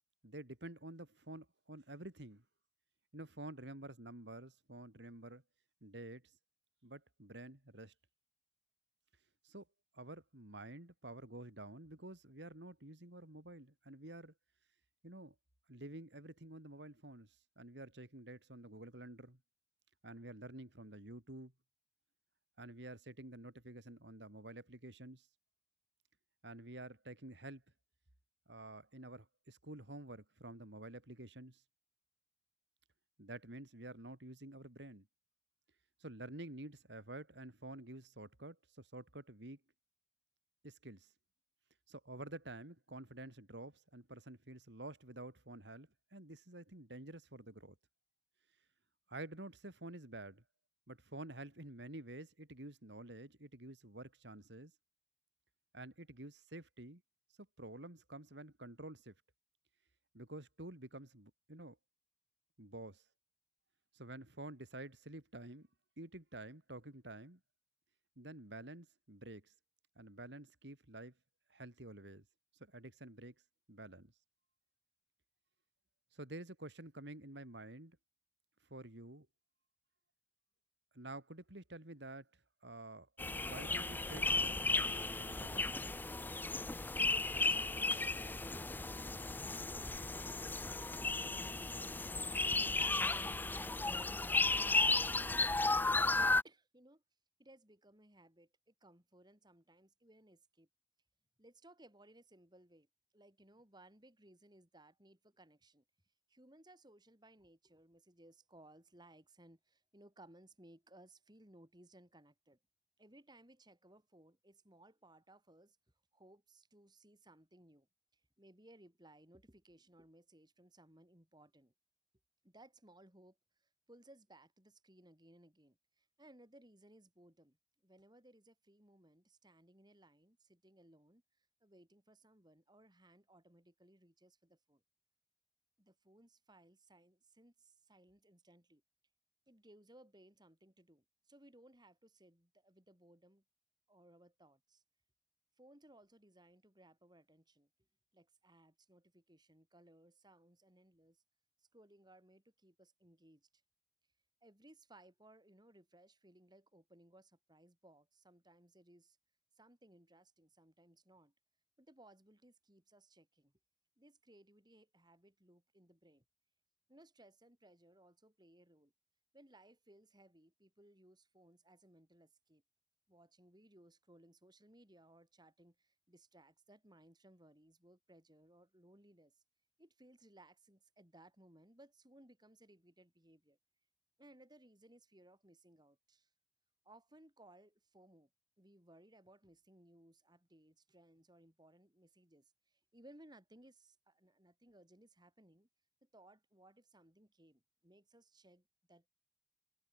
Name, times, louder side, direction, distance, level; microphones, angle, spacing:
voice 1, 0.2-2.4 3.1-5.4 5.8-6.3 6.8-7.9 9.4-9.6 9.9-14.3 15.0-15.3 15.7-19.4 20.0-21.5 22.6-25.3 26.4-27.6 28.5-31.6 33.2-35.1 36.0-39.6 40.6-41.1 41.9-47.7 49.1-50.4 50.9-54.7 55.7-57.0 57.4-59.1 60.1-61.8 62.6-63.0 63.9-65.7 66.0-67.4 68.2-69.5 70.0-71.1 71.5-72.2 72.6-73.3 73.7-74.1 76.1-78.0 78.7-79.3 80.9-83.1 83.4-85.8, right 1 dB, 70° right, 3.2 m, -50 dB
sound 1, 83.2-96.4, left 3 dB, 10° left, 0.4 m, -34 dB
voice 2, 87.2-95.2 95.9-96.0 96.4-97.0 97.4-100.7 101.4-102.9 103.1-105.8 106.3-112.6 113.0-115.8 116.1-117.9 118.1-121.7 122.4-127.6 127.8-131.2 131.6-134.8 135.8-138.8 139.5-143.4 143.9-144.8 145.6-147.7 148.1-151.2 151.6-153.5 154.4-159.2 159.6-161.3 161.8-163.5 164.0-166.2 166.9-168.9 169.3-172.6 173.1-179.3 179.8-183.6 184.2-186.3 186.8-188.3 188.6-195.7 196.0-199.1, right 1 dB, 25° right, 4.8 m, -64 dB
head